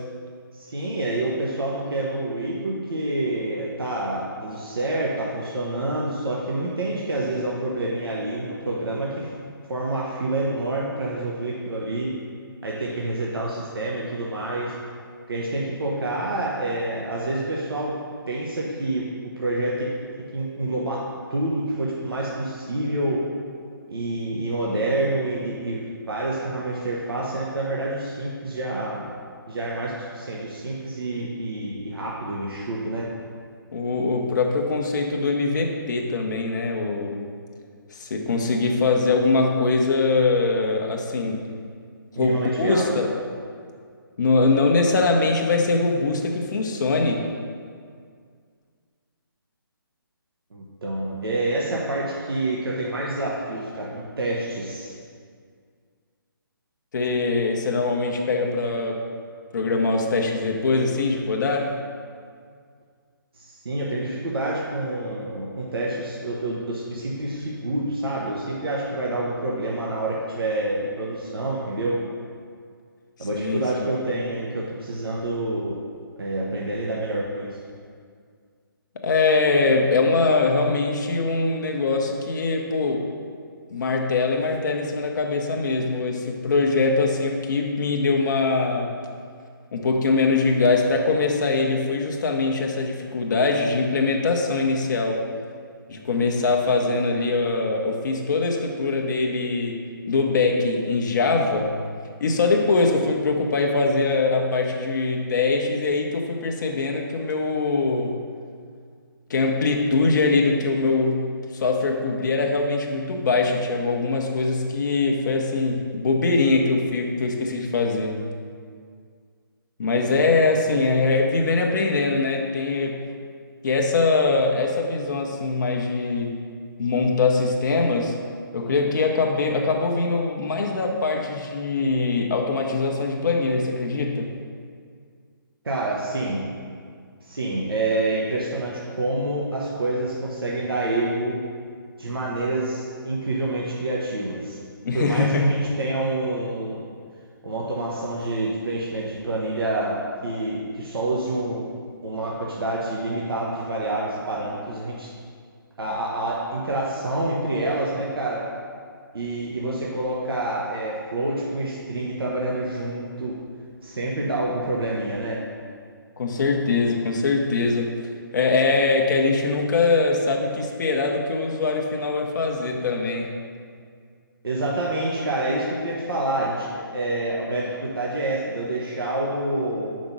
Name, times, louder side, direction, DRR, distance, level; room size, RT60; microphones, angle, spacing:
voice 1, 0.5-9.3 9.7-12.1 12.6-14.8 15.3-18.0 18.3-19.0 19.4-19.9 20.3-23.2 23.9-29.0 29.5-33.1 42.1-43.0 50.5-53.9 54.2-54.9 63.3-72.0 73.2-75.8 76.2-77.6 135.6-136.4 137.2-141.4 142.0-144.6 144.9-146.9 147.4-151.7 152.0-155.1 155.8-158.5 159.1-163.4 163.8-165.4 174.4-180.0, right 2 dB, 80° right, -4 dB, 1.1 m, -27 dB
voice 2, 33.7-37.2 37.9-41.4 42.2-43.2 44.2-47.3 56.9-59.0 59.5-61.8 73.3-73.9 79.0-83.1 83.7-88.9 89.7-95.2 95.9-101.7 102.2-108.2 109.3-118.2 119.8-123.0 123.6-126.4 126.8-128.2 128.5-134.3 144.8-145.5 166.2-167.9 168.3-173.3, left 3 dB, 55° left, 2 dB, 0.9 m, -22 dB
5.9 x 5.2 x 5.3 m, 2.1 s
figure-of-eight pair, 150°, 12 cm